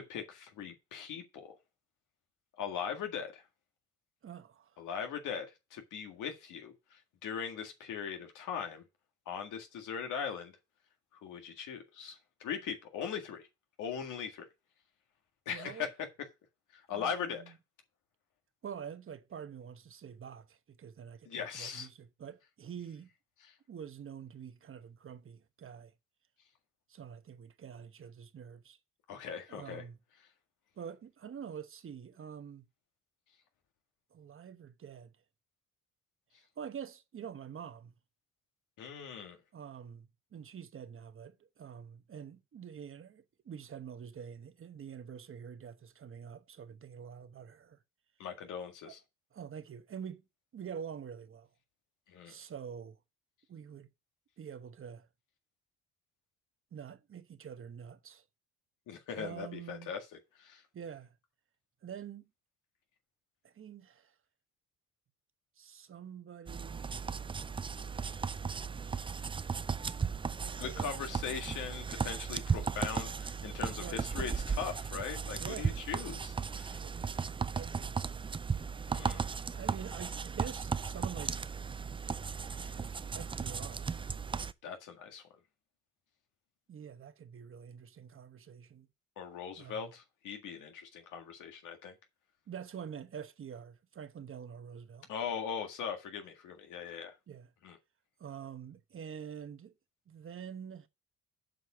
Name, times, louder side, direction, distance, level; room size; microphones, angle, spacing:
voice 1, 0.0-1.6 2.6-3.5 4.8-8.9 9.3-10.5 11.1-13.5 13.8-14.5 15.5-16.1 16.7-17.5 21.3-21.9 23.4-23.5 29.1-29.8 38.8-39.4 48.2-49.0 52.1-52.4 58.9-60.1 60.4-60.6 70.6-76.8 77.1-77.3 78.9-79.3 84.6-85.2 89.2-92.0 95.1-97.2 97.6-97.8, left 7 dB, 85° left, 1.9 m, -40 dB
voice 2, 4.2-4.8 15.5-15.9 16.9-17.5 18.6-23.1 23.7-25.9 26.9-28.8 29.5-30.0 30.8-32.6 34.1-35.1 36.6-37.9 39.5-47.8 48.8-48.9 49.3-50.2 50.5-51.5 52.2-53.0 53.5-53.9 54.4-55.1 56.7-58.2 59.1-59.9 60.7-61.2 61.8-62.2 63.4-64.1 65.6-67.0 70.4-71.0 73.7-74.1 75.4-75.8 76.7-77.0 77.5-78.2 79.5-81.3 82.5-83.9 86.7-88.9 89.6-89.9 92.5-95.1 97.3-97.5 98.2-99.7 100.1-100.9, right 8 dB, 45° right, 1.1 m, -46 dB
sound 1, 66.5-84.5, right 5 dB, 15° right, 0.4 m, -36 dB
7.9 x 5.1 x 6.1 m
cardioid pair, 90°, 30 cm